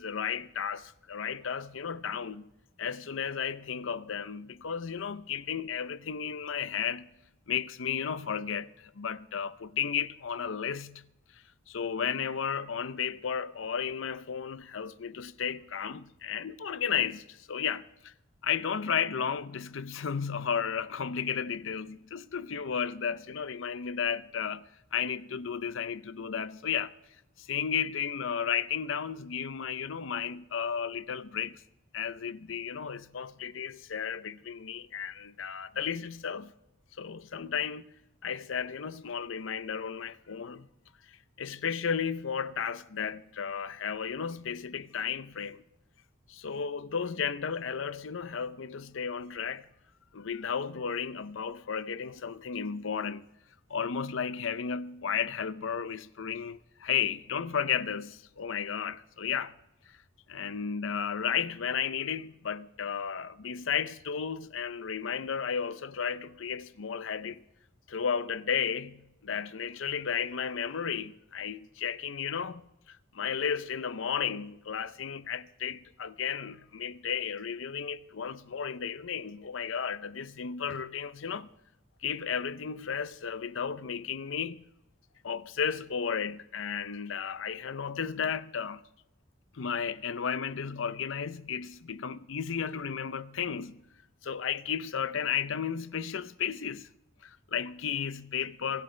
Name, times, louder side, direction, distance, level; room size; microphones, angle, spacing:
voice 1, 0.0-2.5 2.8-7.1 7.5-11.1 11.7-18.1 18.4-26.9 27.4-31.6 31.9-36.5 37.0-37.9 38.2-40.7 41.1-45.6 46.3-49.7 50.1-53.3 53.7-59.5 60.3-67.4 67.9-72.6 72.9-81.5 82.0-84.6 85.2-88.8 89.5-93.8 94.2-96.9 97.2-98.8, left 7 dB, 80° left, 0.6 m, -33 dB
26.0 x 12.0 x 3.3 m
head